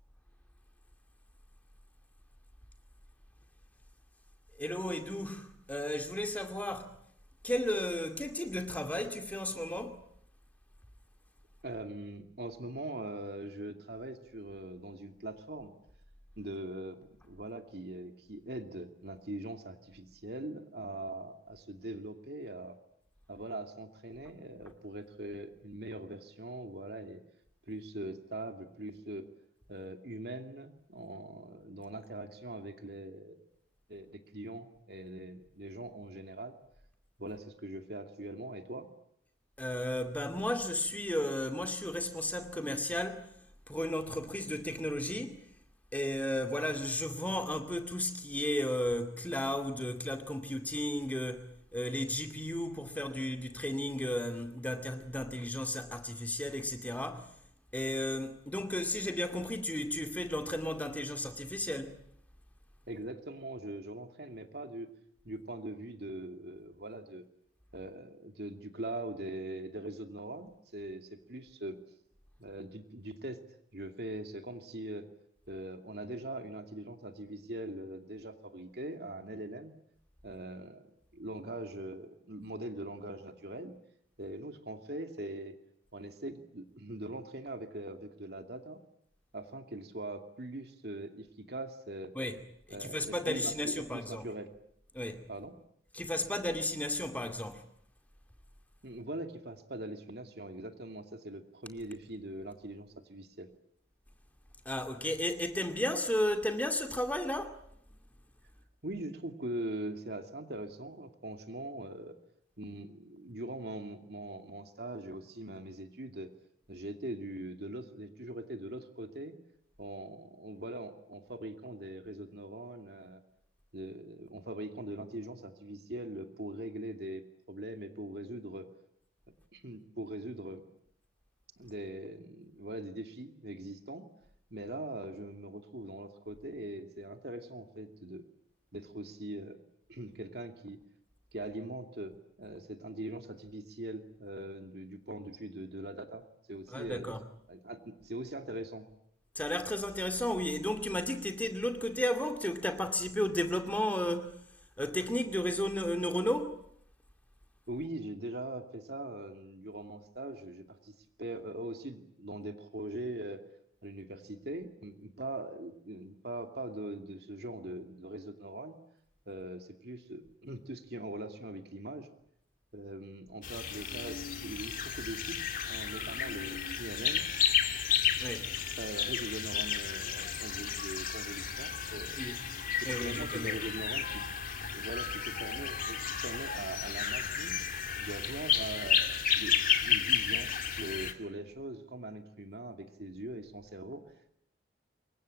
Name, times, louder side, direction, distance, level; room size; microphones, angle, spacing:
voice 1, 4.6-6.9 7.4-10.0 39.6-43.3 43.7-45.4 45.9-57.3 57.7-61.9 92.2-92.4 92.7-94.3 94.9-95.2 95.9-97.6 104.7-107.5 146.7-147.2 149.4-154.3 154.8-156.5 178.2-178.5 182.2-182.4 182.8-183.6, left 1 dB, 10° left, 2.2 m, -34 dB
voice 2, 11.6-15.7 16.4-22.8 23.3-27.2 27.7-29.3 29.7-33.5 33.9-36.5 37.2-38.9 62.9-64.9 65.2-67.2 67.7-71.8 72.4-73.4 73.7-75.1 75.5-79.7 80.2-80.8 81.1-83.7 84.2-85.6 85.9-88.8 89.3-92.1 92.7-94.5 95.3-95.5 98.8-103.5 108.8-112.2 112.6-116.3 116.7-119.3 119.8-123.2 123.7-128.7 129.5-130.7 131.6-134.1 134.5-138.2 138.7-139.6 139.9-140.8 141.3-146.2 146.5-147.1 147.5-148.9 157.7-160.9 161.2-163.4 163.8-168.8 169.3-172.1 172.7-175.4 175.6-177.2 178.8-182.2 182.8-184.2 184.7-187.6 188.0-194.0, right 1 dB, 60° right, 2.6 m, -42 dB
sound 1, 173.4-191.1, left 8 dB, 50° left, 2.5 m, -32 dB
27.5 x 23.5 x 9.1 m
head